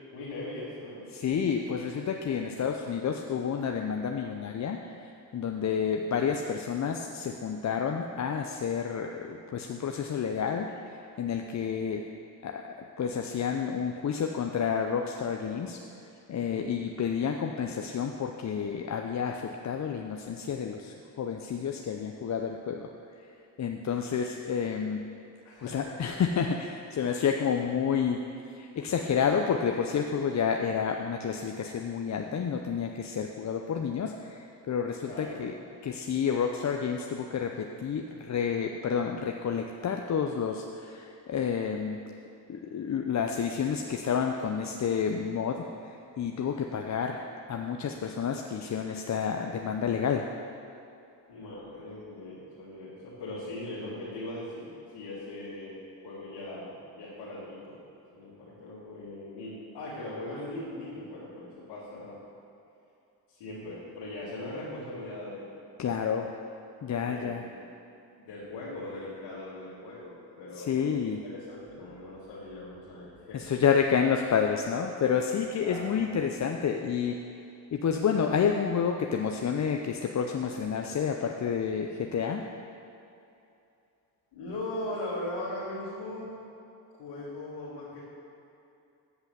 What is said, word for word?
Sí, pues resulta que en Estados Unidos hubo una demanda millonaria donde varias personas se juntaron a hacer pues un proceso legal en el que ah, pues hacían un juicio contra Rockstar Games eh, y pedían compensación porque había afectado la inocencia de los jovencillos que habían jugado el juego. Entonces, eh, o sea, se me hacía como muy exagerado porque de por sí el juego ya era una clasificación muy alta y no tenía que ser jugado por niños, pero resulta que, que sí, Rockstar Games tuvo que repetir, re, perdón, recolectar todos los eh, las ediciones que estaban con este mod y tuvo que pagar a muchas personas que hicieron esta demanda legal. Bueno, eso de, sobre eso. Pero sí, es lo que te iba a decir. Si ese juego ya, ya es para adultos, o sea, no es para que lo jueguen niños. Ah, que lo jueguen los ni- niños, bueno, pero eso pasa siempre. Pero ya esa no es responsabilidad de, Claro, ya, ya. del juego, de los creadores del juego. Pero Sí, interesante, no, no lo sabía, no sabía que... eso ya recae en los padres, ¿no? Pero sí que es muy interesante y, y pues bueno, ¿hay algún juego que te emocione que esté próximo a estrenarse aparte de G T A? No, la verdad ahora mismo juego más que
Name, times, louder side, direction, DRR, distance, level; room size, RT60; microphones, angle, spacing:
voice 1, 0.1-1.3 2.3-2.4 16.4-16.7 25.4-25.9 35.0-35.4 51.3-57.8 58.1-62.2 63.3-65.6 67.0-67.7 68.2-70.9 71.2-73.4 75.6-76.1 84.3-86.3 86.9-88.0, left 1 dB, 90° left, -11 dB, 2.0 m, -40 dB
voice 2, 1.1-12.0 12.4-15.8 16.3-22.9 23.6-25.0 25.6-28.2 28.5-35.5 35.8-42.0 42.5-47.2 47.5-50.2 65.8-66.3 66.8-67.4 70.6-71.2 73.3-77.2 77.7-82.4, left 7 dB, 40° left, 3 dB, 0.6 m, -30 dB
8.0 x 5.7 x 6.9 m, 2.7 s
supercardioid pair, 60°, 42 cm